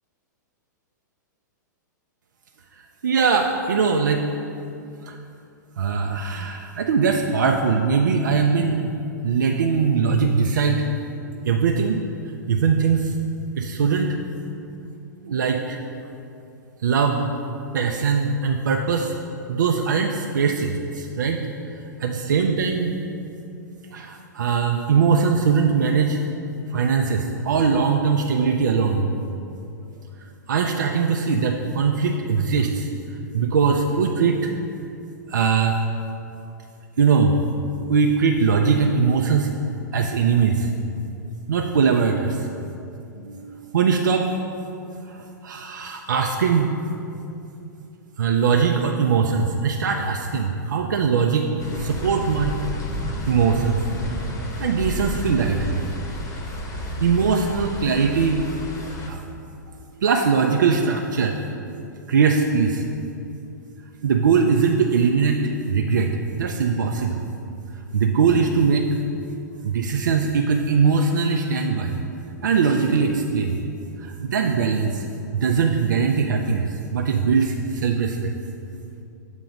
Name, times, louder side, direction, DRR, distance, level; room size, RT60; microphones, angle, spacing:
voice 1, 2.8-4.3 5.0-5.2 5.8-9.0 9.2-10.9 11.5-12.0 12.5-13.1 13.6-14.2 15.2-15.8 16.8-17.4 17.7-19.1 19.5-21.5 22.0-23.0 23.9-26.2 26.7-29.1 30.5-32.9 33.3-34.7 35.3-35.8 37.0-37.4 37.9-39.5 39.9-40.7 41.5-42.5 43.2-44.3 45.1-46.7 48.2-51.5 51.8-52.6 53.3-53.8 54.6-55.8 57.0-58.5 59.1-59.2 60.0-61.4 62.1-62.8 64.0-67.3 67.9-69.0 69.6-72.0 72.4-73.6 74.0-75.0 75.3-78.3, right 5 dB, 75° right, 3 dB, 0.4 m, -21 dB
sound 1, 51.6-59.1, left 1 dB, 30° left, 0.9 m, -31 dB
7.8 x 3.0 x 5.0 m, 2.7 s
figure-of-eight pair, 110°, 10 cm